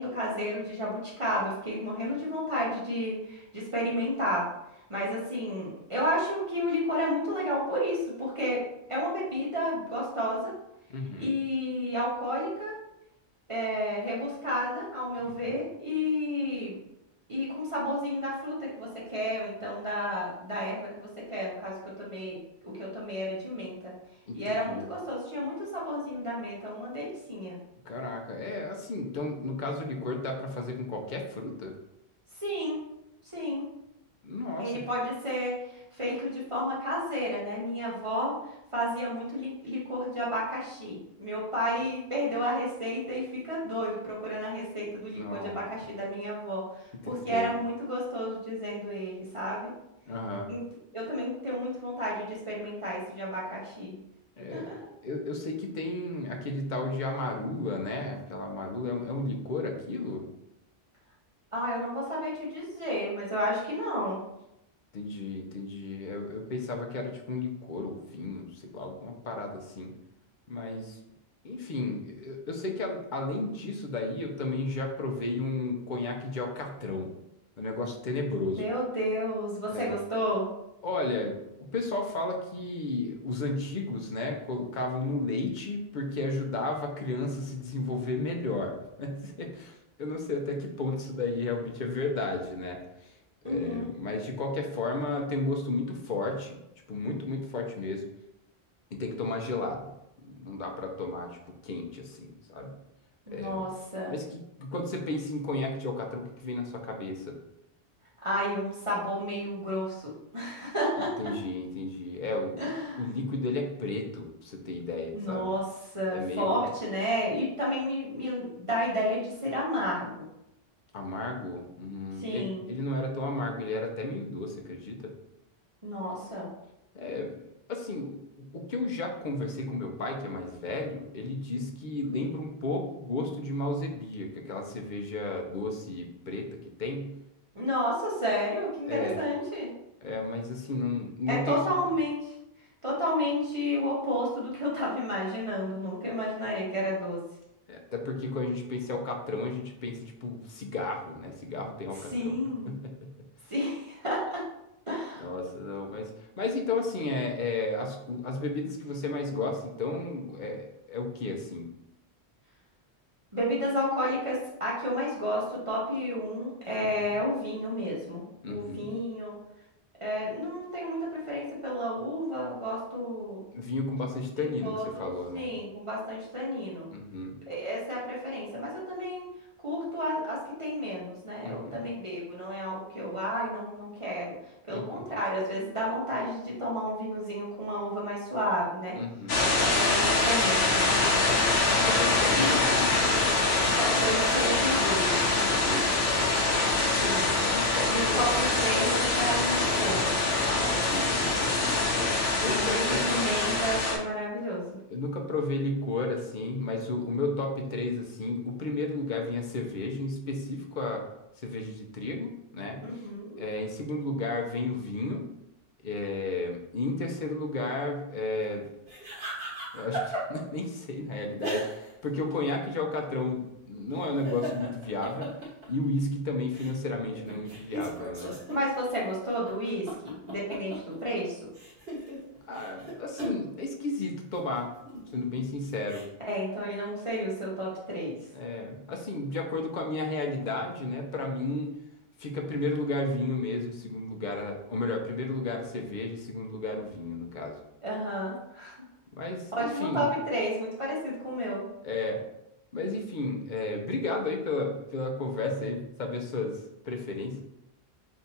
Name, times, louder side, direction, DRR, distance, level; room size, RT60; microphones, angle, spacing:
voice 1, 0.0-4.5 4.9-8.6 8.9-10.5 11.2-12.8 13.5-16.8 17.3-22.4 22.6-23.9 24.3-27.6 32.4-32.8 33.3-33.7 34.6-38.4 38.7-46.6 47.0-49.7 50.5-50.6 50.9-54.0 54.5-54.8 61.5-64.2 78.6-80.5 93.4-93.9 103.3-104.1 108.2-111.3 112.6-113.0 115.1-115.7 115.9-120.2 122.2-122.6 125.8-126.5 137.5-139.7 141.3-142.3 142.8-147.2 152.1-152.7 153.5-154.4 154.9-155.3 163.3-169.3 170.0-173.4 174.6-176.9 177.5-179.2 179.6-184.3 184.7-189.0 189.6-191.3 192.3-192.7 193.7-195.3 197.0-197.4 197.9-200.1 202.4-204.8 212.8-213.4 228.5-231.4 236.2-238.1 247.8-248.8 249.5-251.6, equal, 30° right, -6 dB, 0.9 m, -31 dB
voice 2, 10.9-11.3 15.2-15.4 24.3-24.9 27.8-31.7 34.2-34.7 45.1-45.8 47.0-47.5 50.1-50.5 54.4-60.2 64.9-69.9 70.5-71.0 71.4-77.1 77.6-78.7 79.7-80.0 80.8-81.4 81.7-93.1 93.4-96.6 96.9-98.0 98.9-99.9 100.2-101.4 101.6-102.7 103.3-103.6 104.0-107.3 111.2-112.7 113.0-115.6 116.1-116.7 120.9-125.1 126.9-127.3 127.7-136.5 136.8-137.1 138.9-139.2 140.0-141.7 147.7-152.3 152.6-152.9 155.2-161.7 166.8-166.9 168.4-168.9 173.5-175.5 176.9-177.4 181.4-181.8 184.7-185.1 188.9-189.4 191.0-191.2 191.8-193.4 195.4-196.3 196.7-198.3 200.4-203.1 204.9-211.0 211.4-213.1 213.4-215.2 215.8-218.6 219.7-225.3 225.7-228.3 232.5-234.7 235.1-236.0 238.3-241.7 242.2-247.6 249.1-250.1 251.8-252.2 252.7-257.4, left 2 dB, 50° left, 2 dB, 0.7 m, -33 dB
sound 1, 189.3-204.0, left 2 dB, 70° left, 1.0 m, -25 dB
sound 2, 218.9-220.6 221.4-222.0 222.3-222.4 223.9-226.1 226.5-226.7 227.1-230.9 231.4-233.5 234.5-236.0, equal, 60° right, 1.5 m, -37 dB
3.5 x 2.7 x 4.1 m, 0.84 s
omnidirectional pair, 1.1 m